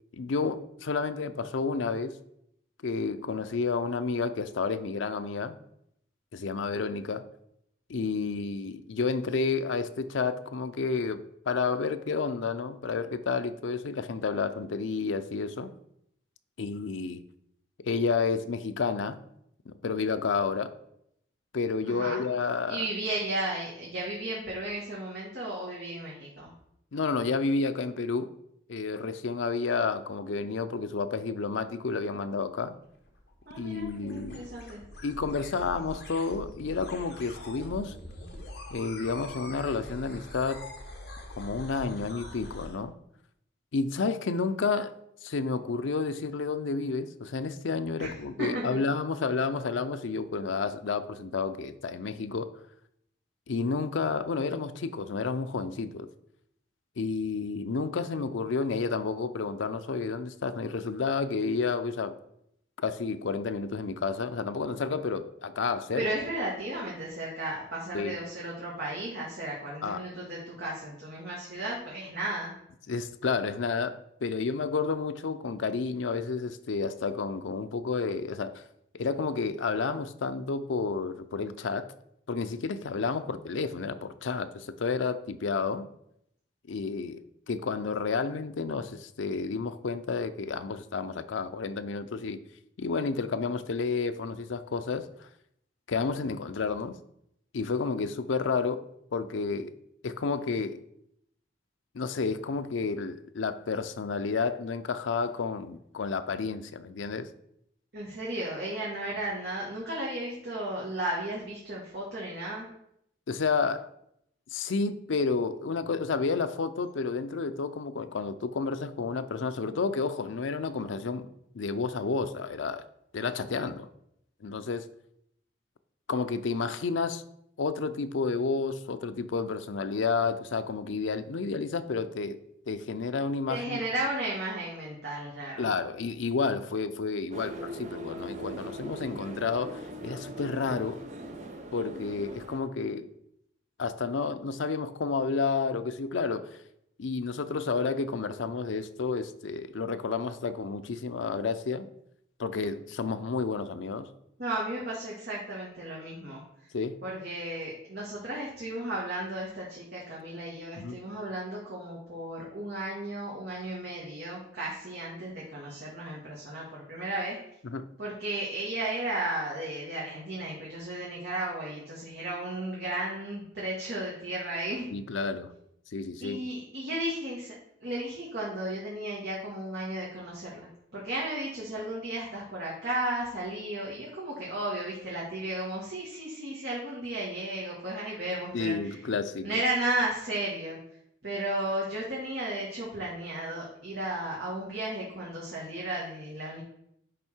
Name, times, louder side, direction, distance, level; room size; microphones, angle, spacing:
voice 1, 0.1-2.2 2.8-5.5 6.3-7.2 7.9-15.7 16.6-17.2 17.8-19.2 19.7-20.8 21.5-22.9 26.9-28.3 28.7-32.7 33.6-34.5 35.0-38.0 38.7-40.6 41.4-42.9 43.7-44.9 45.2-52.5 53.5-56.1 57.0-62.1 62.8-66.1 67.9-68.2 69.8-70.0 72.9-78.6 78.9-81.9 82.3-85.9 86.7-92.4 92.8-95.1 95.9-97.0 97.5-98.8 99.1-99.8 100.0-100.8 101.9-107.3 113.3-113.9 114.5-121.3 121.5-122.8 123.1-123.9 124.4-124.9 126.1-127.2 127.6-132.4 132.7-133.8 135.6-141.0 141.7-143.1 143.8-146.6 147.0-151.9 152.4-154.1 156.7-157.0 160.8-161.0 167.6-167.9 174.9-175.5 175.9-176.4 188.5-189.6, left 4 dB, 85° left, 0.5 m, -30 dB
voice 2, 21.9-22.2 22.7-26.5 33.5-34.8 48.0-48.1 48.4-48.6 65.9-72.5 107.9-112.7 133.5-135.7 154.4-156.4 157.0-167.4 168.0-174.9 176.2-177.5 177.8-189.0 189.4-190.8 191.2-196.6, right 1 dB, 55° right, 1.6 m, -34 dB
sound 1, 32.9-42.8, left 1 dB, 60° left, 1.5 m, -44 dB
sound 2, 137.3-142.6, right 1 dB, 40° right, 0.6 m, -41 dB
10.0 x 3.6 x 4.4 m
head